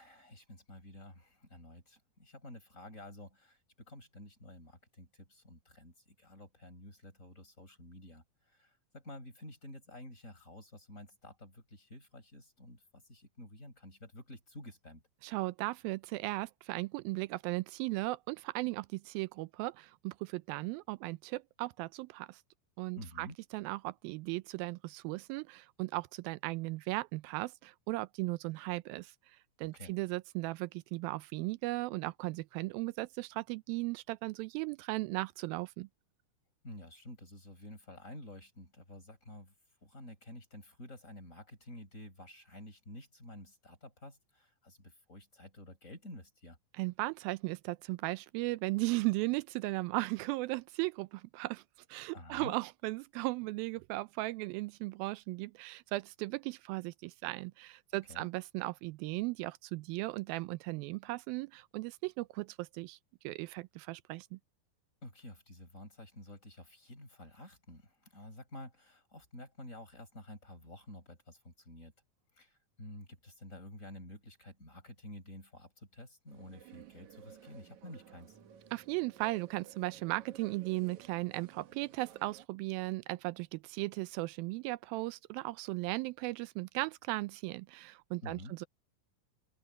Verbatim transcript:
Ich bin's mal wieder erneut. Ich habe mal eine Frage. Also, ich bekomme ständig neue Marketing-Tipps und Trends, egal ob per Newsletter oder Social Media. Sag mal, wie finde ich denn jetzt eigentlich heraus, was für mein Startup wirklich hilfreich ist und was ich ignorieren kann? Ich werde wirklich zugespammt. Schau dafür zuerst für einen guten Blick auf deine Ziele und vor allen Dingen auch die Zielgruppe und prüfe dann, ob ein Tipp auch dazu passt. Und frag Mhm. dich dann auch, ob die Idee zu deinen Ressourcen und auch zu deinen eigenen Werten passt oder ob die nur so ein Hype ist. Denn Okay. viele setzen da wirklich lieber auf wenige und auch konsequent umgesetzte Strategien, statt an so jedem Trend nachzulaufen. Hm, Ja, stimmt, das ist auf jeden Fall einleuchtend. Aber sag mal, woran erkenne ich denn früh, dass eine Marketingidee wahrscheinlich nicht zu meinem Startup passt? Also bevor ich Zeit oder Geld investiere. Ein Warnzeichen ist da zum Beispiel, wenn die Idee nicht zu deiner Marke oder Zielgruppe passt. Aha. Aber auch wenn es kaum Belege für Erfolg in ähnlichen Branchen gibt, solltest du wirklich vorsichtig sein. Setz Okay. am besten auf Ideen, die auch zu dir und deinem Unternehmen passen und jetzt nicht nur kurzfristige Effekte versprechen. Okay, auf diese Warnzeichen sollte ich auf jeden Fall achten. Aber sag mal, oft merkt man ja auch erst nach ein paar Wochen, ob etwas funktioniert. Hm, gibt es denn da irgendwie eine Möglichkeit, Marketingideen vorab zu testen, ohne viel Geld zu riskieren? Ich habe nämlich keins. Auf jeden Fall. Du kannst zum Beispiel Marketingideen mit kleinen M V P-Tests ausprobieren, etwa durch gezielte Social-Media-Posts oder auch so Landingpages mit ganz klaren Zielen. Und dann Mhm. schon so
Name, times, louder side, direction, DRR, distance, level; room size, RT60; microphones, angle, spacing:
voice 1, 0.0-15.0 23.0-23.4 29.7-29.9 36.6-39.5 39.8-46.6 52.1-52.5 58.1-58.3 65.0-71.9 72.3-78.4 88.2-88.5, left 1 dB, 20° left, 6.4 m, -51 dB
voice 2, 15.2-22.4 22.8-23.3 23.5-29.1 29.6-35.9 46.8-51.6 51.9-63.0 63.2-64.4 78.7-88.7, right 21 dB, 85° right, 2.4 m, -37 dB
sound 1, 76.3-82.5, right 9 dB, 60° right, 2.8 m, -55 dB
open air
omnidirectional pair, 4.2 m